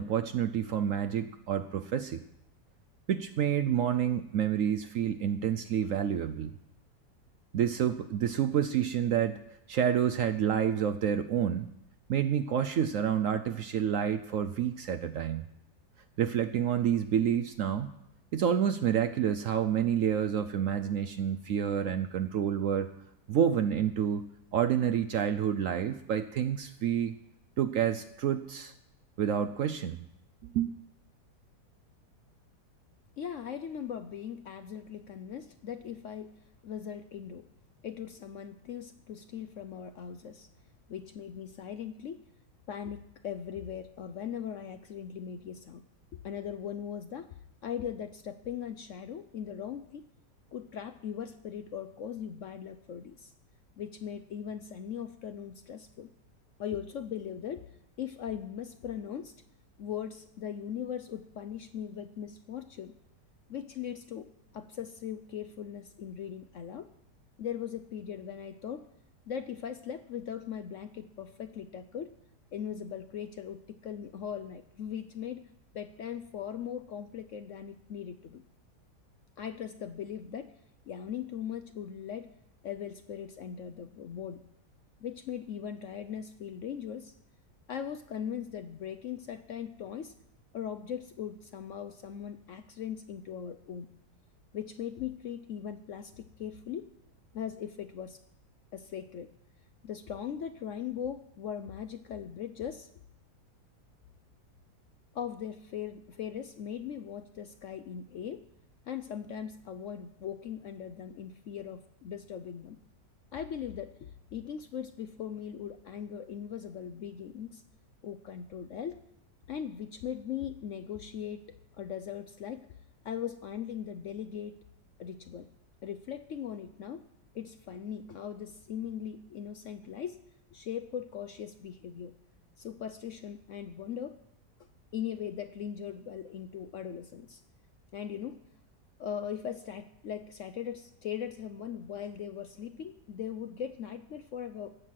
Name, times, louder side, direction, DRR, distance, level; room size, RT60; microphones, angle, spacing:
voice 1, 0.0-2.2 3.1-6.5 7.5-9.4 9.7-11.7 12.1-15.4 16.2-17.9 18.3-22.9 23.3-24.2 24.5-27.1 27.6-28.7 29.2-30.0 30.5-30.7, right 9 dB, 65° right, 10 dB, 0.8 m, -28 dB
voice 2, 33.2-37.5 37.8-40.5 40.9-42.2 42.7-50.1 50.5-53.3 53.8-56.1 56.6-57.7 58.0-59.3 59.8-62.9 63.5-66.9 67.4-68.9 69.3-72.1 72.5-75.4 75.7-78.4 79.4-80.5 80.9-82.3 82.6-84.4 85.0-87.2 87.7-90.1 90.5-93.9 94.5-96.9 97.3-98.2 98.7-99.3 99.8-102.9 105.1-108.5 108.9-112.8 113.3-117.6 118.0-119.0 119.5-122.7 123.0-124.6 125.0-125.5 125.8-127.1 127.3-130.2 130.5-132.1 132.6-134.2 134.9-137.4 137.9-138.4 139.0-144.8, left 8 dB, 65° left, 10 dB, 0.8 m, -39 dB
17.5 x 6.2 x 7.5 m, 0.83 s
omnidirectional pair, 1.8 m